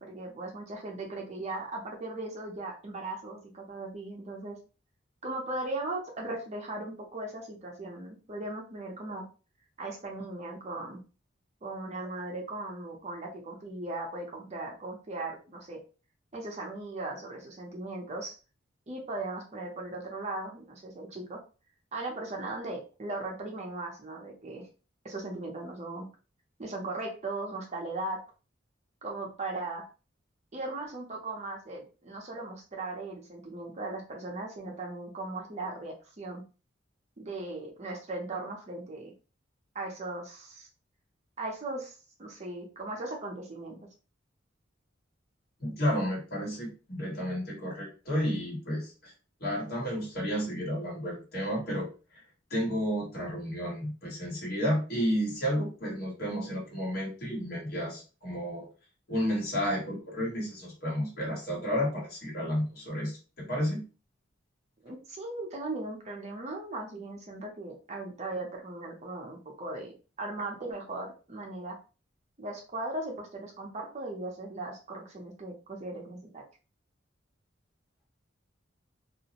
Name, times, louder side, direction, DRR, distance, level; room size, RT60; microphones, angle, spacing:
voice 1, 0.0-4.6 5.2-9.3 9.8-11.0 11.6-15.8 16.3-18.4 18.9-21.4 21.9-24.7 25.0-26.1 26.6-28.2 29.0-29.9 30.5-36.4 37.2-39.1 39.7-40.7 41.4-43.8 64.8-71.8 72.4-76.4, right 2 dB, 35° right, 0 dB, 0.6 m, -38 dB
voice 2, 45.6-49.1 49.4-51.9 52.5-58.7 59.1-63.8, equal, 55° left, -3 dB, 1.3 m, -31 dB
2.4 x 2.0 x 2.8 m, 0.34 s
head